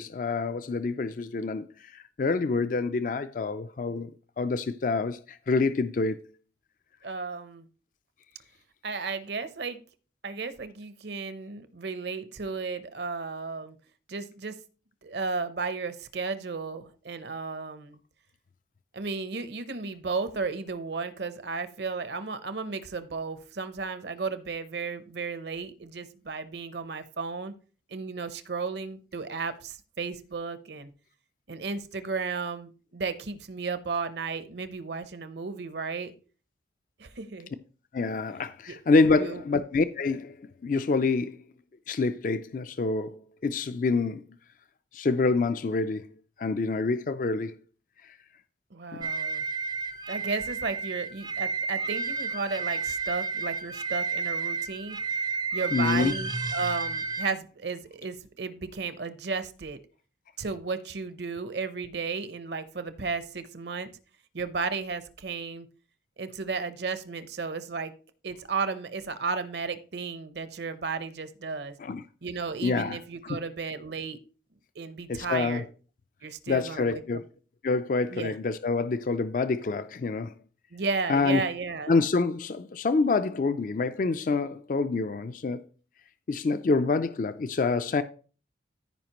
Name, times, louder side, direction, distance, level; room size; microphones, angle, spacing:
voice 1, 0.0-4.1 4.4-6.2 37.9-41.4 41.9-44.3 44.9-46.1 46.4-47.6 48.1-48.2 55.7-56.1 71.8-72.0 72.6-73.0 73.2-73.4 75.1-75.6 76.5-77.2 77.6-80.3 81.1-81.4 81.9-85.6 86.3-88.0, left 4 dB, 45° left, 0.4 m, -27 dB
voice 2, 7.0-7.7 8.8-9.8 10.2-13.8 14.1-14.5 15.0-18.0 18.9-27.5 27.9-30.9 31.5-36.1 37.0-37.5 38.7-38.8 39.2-39.4 48.7-49.4 50.1-55.0 55.5-59.8 60.4-63.9 64.3-65.7 66.2-67.9 68.2-71.7 72.2-74.2 74.8-75.7 76.2-77.0 78.1-78.3 80.7-81.9, right 4 dB, 65° right, 0.8 m, -34 dB
sound 1, 49.0-57.3, right 4 dB, 20° right, 0.4 m, -32 dB
14.5 x 5.0 x 3.0 m
head